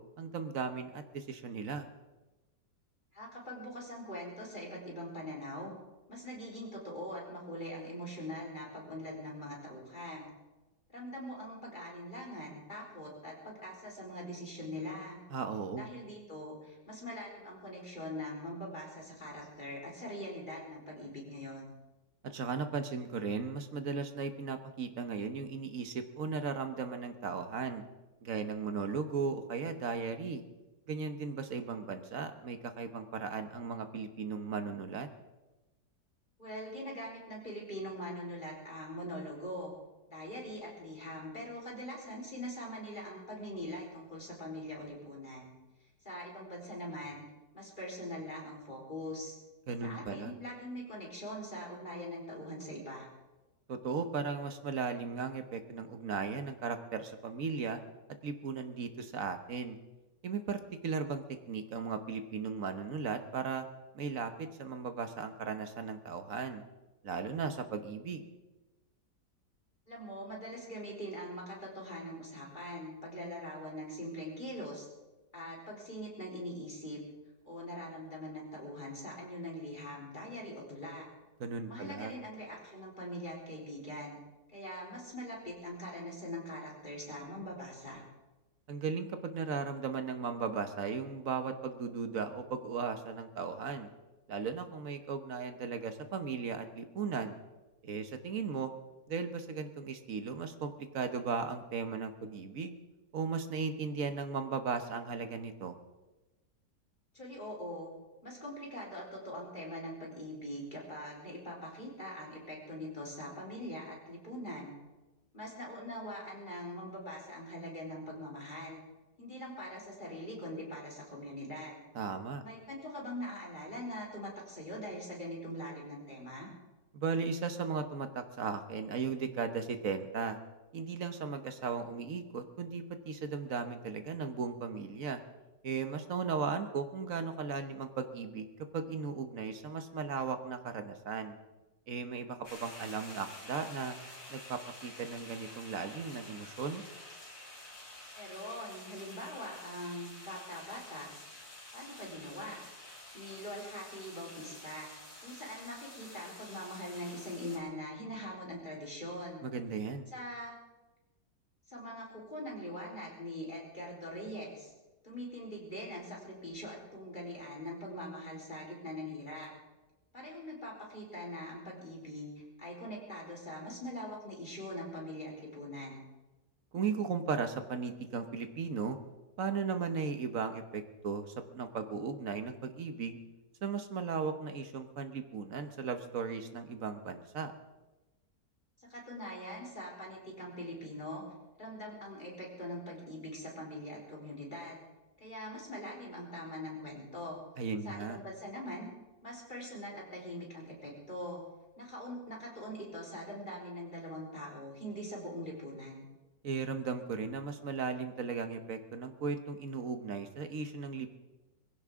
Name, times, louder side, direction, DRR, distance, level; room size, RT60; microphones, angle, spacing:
voice 1, 0.2-1.9 15.3-15.9 22.2-27.8 28.2-30.4 30.9-35.1 49.7-50.3 53.7-57.8 58.2-59.8 60.2-63.7 63.9-66.6 67.0-68.3 81.4-82.1 88.7-93.9 94.3-97.4 97.8-98.7 99.1-102.8 103.1-105.8 121.9-122.4 126.9-130.4 130.7-135.2 135.6-141.3 141.9-144.0 144.3-146.8 159.4-160.1 176.7-179.0 179.4-183.2 183.6-187.5 197.6-198.2 206.4-211.1, right 5 dB, 50° right, 8 dB, 1.3 m, -36 dB
voice 2, 3.1-5.7 6.1-10.3 10.9-15.2 15.8-21.7 36.4-39.7 40.1-45.5 46.0-47.2 47.5-49.3 49.8-53.1 69.9-74.9 75.3-77.0 77.5-81.1 81.7-84.2 84.5-88.0 107.1-107.9 108.2-114.8 115.3-118.8 119.2-121.9 122.4-126.5 148.1-151.1 151.7-152.6 153.1-154.9 155.2-159.4 160.1-160.5 161.7-164.7 165.0-169.5 170.1-172.3 172.6-176.0 188.8-191.2 191.6-194.8 195.2-197.4 197.8-198.9 199.2-201.4 201.8-206.1, equal, 25° left, -3 dB, 4.0 m, -42 dB
sound 1, 142.4-157.6, left 1 dB, 60° left, 4.8 m, -50 dB
21.0 x 16.0 x 3.7 m, 1.1 s
omnidirectional pair, 1.9 m